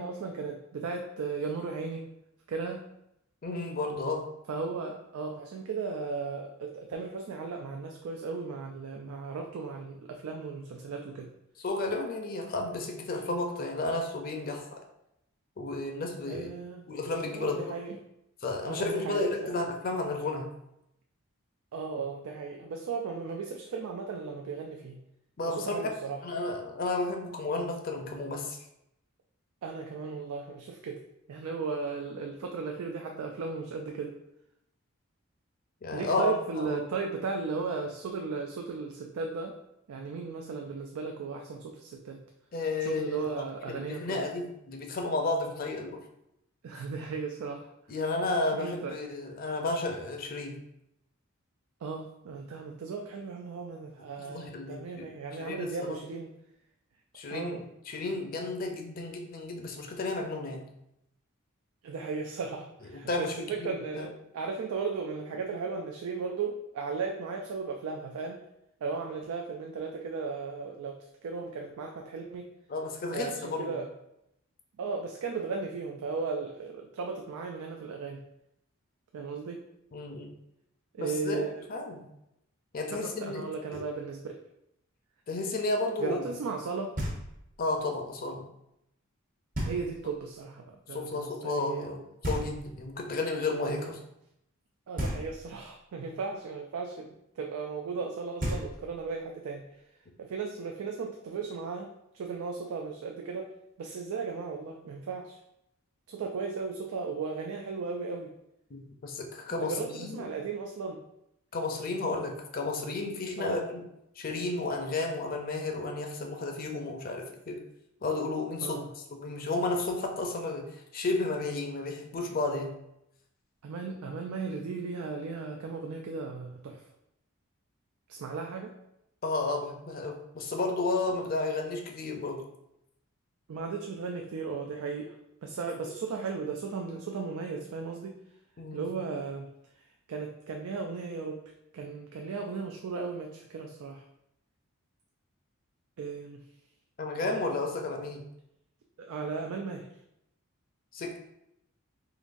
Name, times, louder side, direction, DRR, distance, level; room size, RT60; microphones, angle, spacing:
voice 1, 0.0-2.1 2.5-2.8 4.5-11.3 16.3-16.8 17.3-18.0 18.7-19.6 21.7-25.0 25.5-26.2 29.6-31.0 31.3-34.1 35.9-39.6 39.9-42.2 42.8-44.3 46.6-47.7 48.5-49.0 51.8-56.3 57.3-57.6 61.8-68.4 68.8-72.5 73.1-73.9 74.8-78.2 79.1-79.6 80.9-81.5 82.9-84.4 86.0-86.9 89.6-91.9 93.7-94.0 94.9-99.6 100.2-101.9 102.1-103.5 103.8-105.4 106.1-108.3 109.6-111.0 113.4-113.7 118.6-118.9 123.6-126.8 128.1-128.7 133.5-135.2 135.4-138.2 138.7-139.5 139.8-141.4 141.7-144.0 146.0-146.4 149.0-149.9, right 4 dB, 90° right, 2 dB, 0.4 m, -36 dB
voice 2, 3.4-4.3 11.6-14.8 15.6-16.5 16.9-17.7 18.4-20.5 25.4-25.9 26.2-28.6 35.8-36.8 42.5-43.3 43.7-46.0 47.9-50.6 54.2-56.0 57.1-60.7 62.9-64.1 72.7-73.8 79.9-80.4 81.0-82.1 82.7-83.4 83.7-83.8 85.3-86.2 87.6-88.5 90.9-94.0 108.7-110.3 111.5-113.8 114.2-117.6 118.0-118.8 119.2-122.8 129.2-132.5 138.6-138.8 147.0-148.3 150.9-151.2, left 2 dB, 40° left, 3 dB, 0.5 m, -32 dB
Knock, 87.0-87.6 89.5-90.2 92.2-93.0 95.0-95.7 98.0-98.1 98.4-99.2, equal, 40° right, 0.8 m, -35 dB
3.8 x 2.9 x 2.5 m, 0.81 s
head